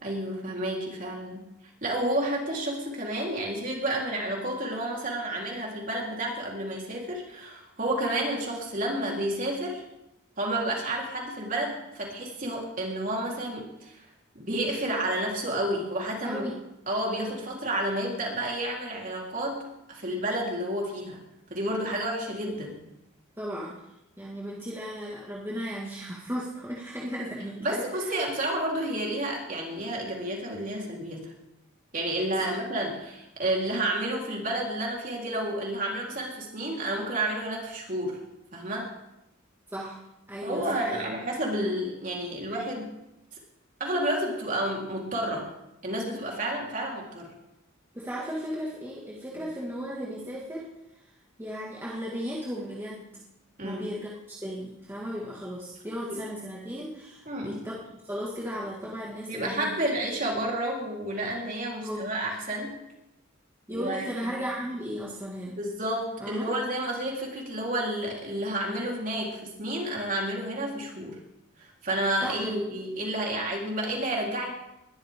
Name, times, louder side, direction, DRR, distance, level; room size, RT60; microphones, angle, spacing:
voice 1, 0.0-1.5 1.8-9.8 10.4-14.0 14.3-16.5 16.9-21.2 21.5-22.8 27.6-31.3 31.9-38.2 38.5-38.9 40.4-42.9 43.8-45.5 45.8-47.3 53.6-53.9 56.1-56.2 57.3-57.6 59.3-62.8 63.7-64.3 65.6-71.2 71.6-74.5, right 1 dB, 40° right, -2 dB, 4.1 m, -30 dB
voice 2, 23.4-23.8 24.2-28.1 32.4-32.6 39.7-40.0 40.3-41.0 47.9-50.7 50.9-51.1 51.4-53.2 53.6-59.7 61.8-62.1 63.7-65.6 66.2-66.5 72.2-72.8, equal, 10° right, -5 dB, 2.1 m, -36 dB
20.5 x 13.0 x 3.8 m, 0.89 s
head